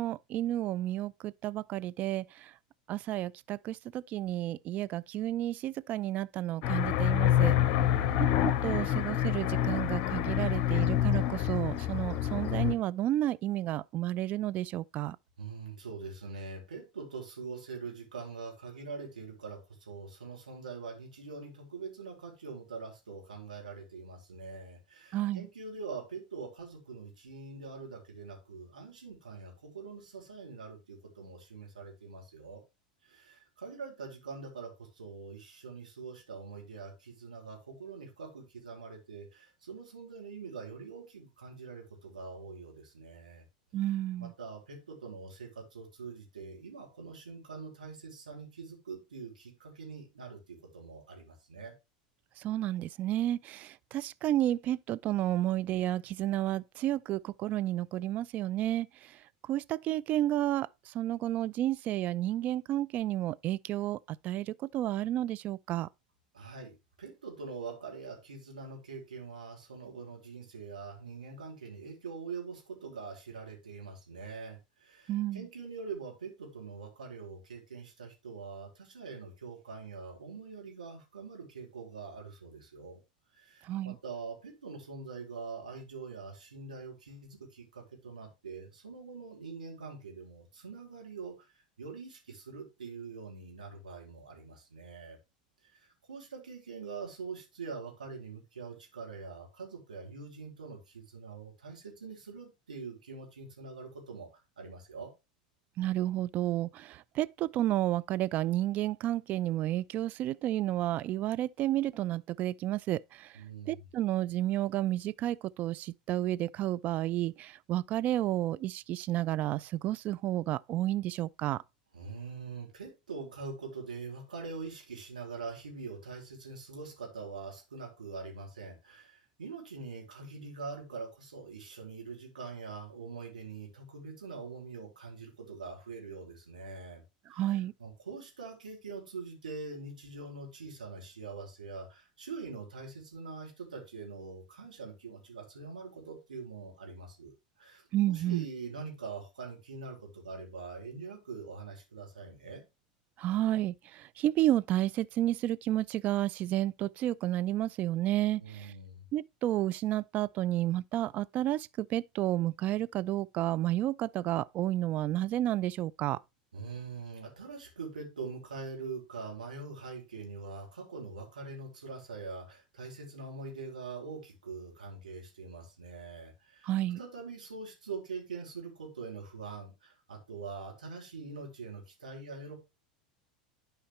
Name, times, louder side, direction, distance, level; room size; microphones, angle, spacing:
voice 1, 0.0-2.5 2.9-7.6 8.2-15.2 25.1-25.5 43.7-44.3 52.4-59.1 59.5-65.9 75.1-75.4 83.7-84.0 105.8-113.3 113.7-121.6 137.3-137.7 147.9-148.5 153.2-158.7 159.1-166.2 176.6-177.0, right 14 dB, 40° right, 0.3 m, -31 dB
sound 1, 6.6-12.7, left 12 dB, 50° left, 0.8 m, -27 dB
voice 2, 7.7-8.3 15.4-32.6 33.0-43.4 44.2-51.7 66.3-83.0 83.3-95.2 95.6-105.1 113.3-113.8 121.9-137.0 137.3-147.3 147.6-152.6 158.4-159.0 166.5-182.6, right 4 dB, 80° right, 2.8 m, -44 dB
11.5 x 4.9 x 3.1 m
figure-of-eight pair, 85°, 4 cm